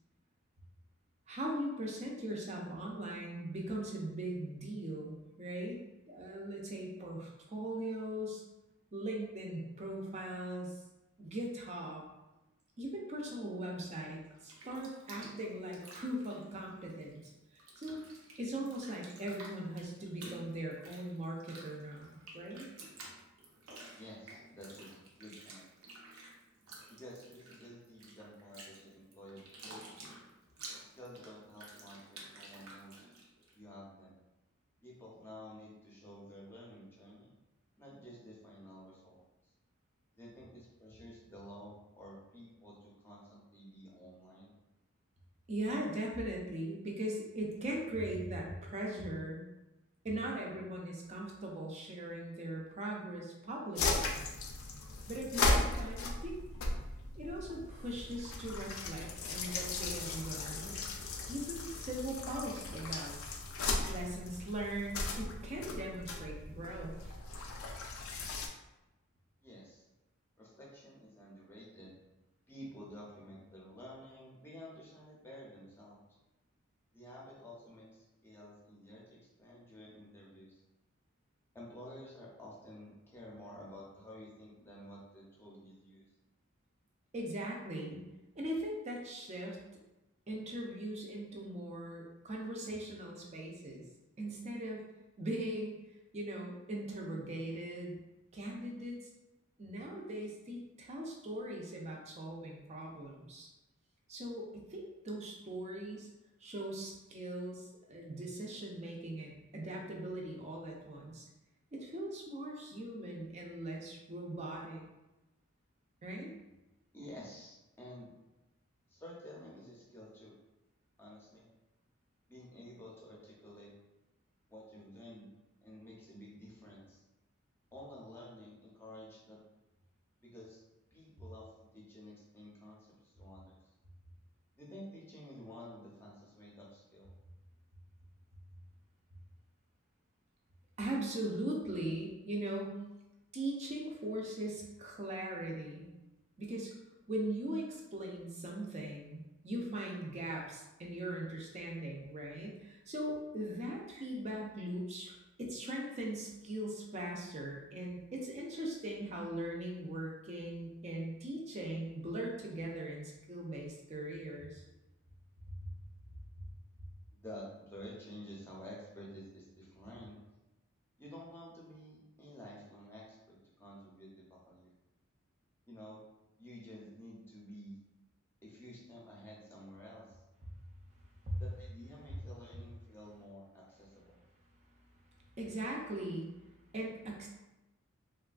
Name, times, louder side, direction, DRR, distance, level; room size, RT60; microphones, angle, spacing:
voice 1, 1.3-5.8 6.1-8.4 8.9-10.7 11.2-12.1 12.8-17.2 17.5-18.0 18.4-22.7 45.5-49.4 50.0-54.2 55.1-56.4 57.2-60.8 61.3-63.2 63.9-67.1 87.1-88.0 88.4-89.6 90.3-93.8 94.2-94.9 95.2-95.8 96.1-98.0 98.3-99.1 99.6-103.5 104.1-106.1 106.4-111.3 111.7-114.8 116.0-116.3 140.8-142.8 143.3-145.9 146.4-146.7 147.1-164.6 181.3-181.4 185.4-186.3 186.7-187.3, right 1 dB, 35° right, -1 dB, 0.5 m, -40 dB
Bathtub (filling or washing), 14.2-17.3 17.6-33.5, right 2 dB, 90° right, 0.6 m, -52 dB
voice 2, 24.0-25.7 26.9-30.1 30.7-33.0 33.5-34.2 34.8-37.3 37.8-39.2 40.1-44.6 69.4-69.9 70.4-72.0 72.5-76.0 76.9-80.6 81.5-86.0 116.9-118.1 118.9-120.3 121.0-121.5 122.3-123.7 124.5-125.3 125.6-127.0 127.7-129.4 130.2-130.6 130.9-133.7 134.6-137.1 167.1-170.2 171.0-174.7 175.7-176.0 176.4-177.7 178.4-180.2 181.4-184.2, equal, 10° left, -4 dB, 0.6 m, -51 dB
sound 1, 53.8-68.5, left 2 dB, 75° left, 0.4 m, -37 dB
3.2 x 2.2 x 2.4 m, 1.0 s
head